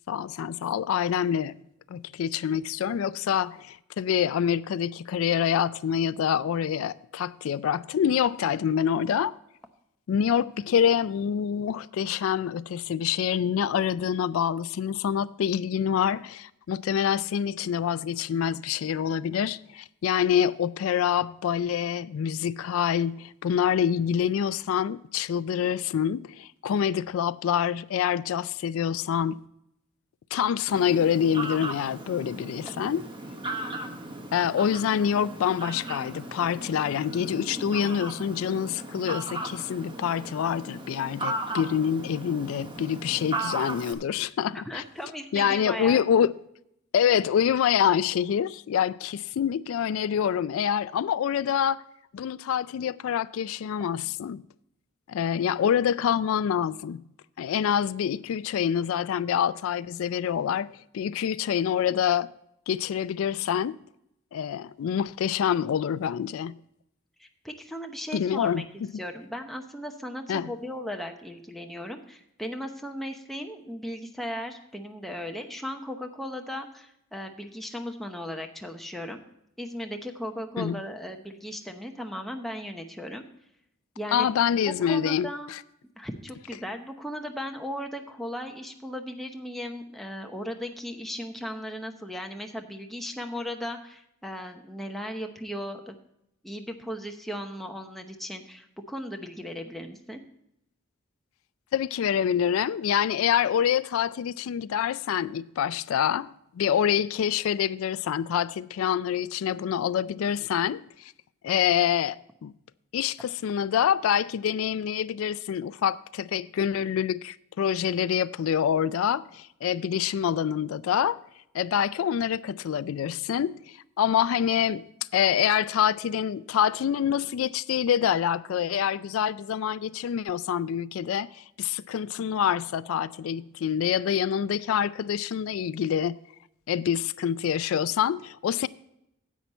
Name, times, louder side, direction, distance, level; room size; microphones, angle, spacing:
voice 1, 0.1-1.6 1.9-9.4 10.1-29.4 30.3-33.0 34.3-44.8 45.3-46.3 46.9-51.8 52.1-54.4 55.1-57.0 57.4-62.3 62.7-63.8 64.3-66.6 68.1-68.9 70.3-70.5 80.6-80.8 84.1-85.6 101.7-111.1 111.4-112.5 112.9-121.2 121.5-123.6 124.0-124.9 125.1-136.2 136.7-138.7, left 8 dB, 85° left, 0.3 m, -26 dB
Fowl, 30.7-43.9, right 2 dB, 25° right, 1.0 m, -36 dB
voice 2, 44.5-46.0 67.2-68.6 68.9-79.2 79.6-83.2 84.0-84.3 84.6-85.5 86.0-96.0 96.4-100.2, equal, ahead, 0.8 m, -37 dB
10.0 x 8.3 x 4.3 m
head